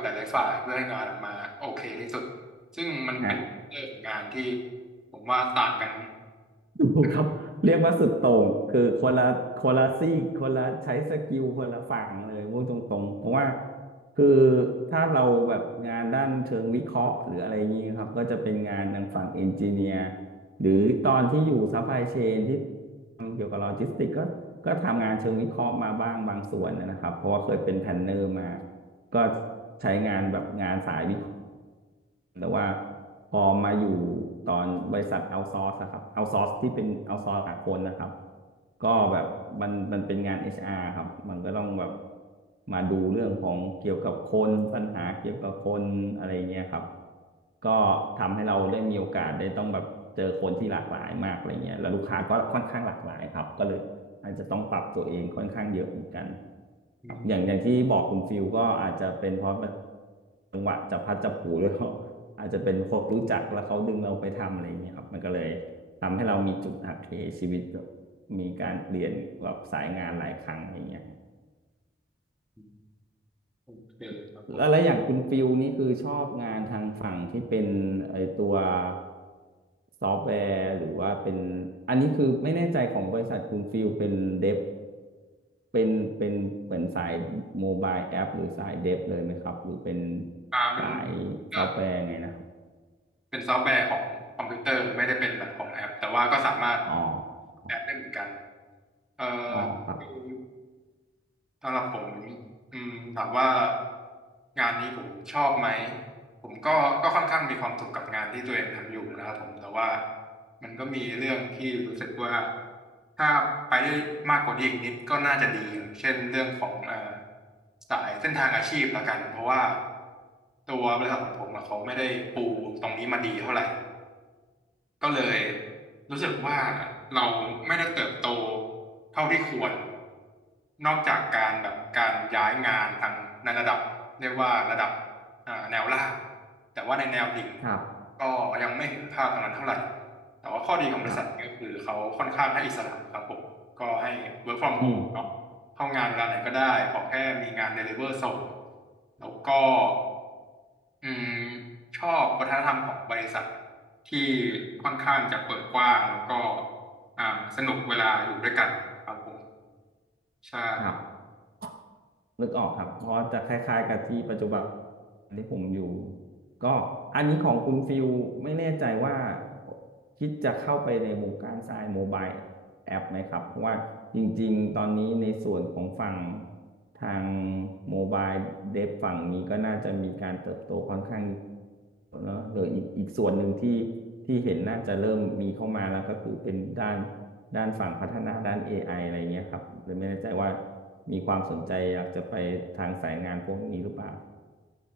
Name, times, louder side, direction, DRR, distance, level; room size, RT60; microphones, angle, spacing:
voice 1, 0.0-2.3 2.7-3.4 3.7-4.6 5.1-6.1 57.0-57.3 73.7-74.2 90.5-91.0 91.5-91.7 93.3-96.9 97.7-98.4 99.2-99.7 100.1-100.4 101.6-102.4 102.7-103.8 104.6-106.0 106.4-110.0 110.6-112.5 113.2-117.2 117.9-119.8 120.7-123.8 125.0-125.6 126.1-128.6 129.1-129.8 130.8-133.8 134.2-134.9 135.5-136.2 136.8-137.6 138.2-139.9 140.4-143.4 143.8-145.2 145.8-148.4 149.2-150.0 151.0-151.6 151.9-153.5 154.1-156.6 157.2-158.8 159.1-159.4 160.5-160.9, right 1 dB, 5° right, 0 dB, 2.1 m, -28 dB
voice 2, 6.8-13.6 14.2-20.1 20.6-22.6 23.2-24.3 24.6-28.6 29.1-29.3 29.8-31.2 32.4-32.8 33.3-38.1 38.8-39.3 39.5-41.9 42.7-46.8 47.6-49.8 50.2-53.8 54.2-56.4 57.1-59.7 60.5-61.9 62.4-65.6 66.0-67.8 68.3-71.0 74.5-78.9 80.0-84.6 85.7-90.2 90.8-92.3 96.9-97.2 99.5-100.0 137.6-137.8 141.1-141.2 144.8-145.0 160.8-161.0 161.6-161.7 162.4-164.7 165.3-166.1 166.6-169.4 170.2-172.4 172.9-173.8 174.1-176.4 177.0-181.4 182.1-183.9 184.3-187.1 187.5-190.6 191.1-194.2, right 2 dB, 55° right, 6 dB, 1.0 m, -27 dB
14.0 x 13.5 x 5.8 m, 1.4 s
head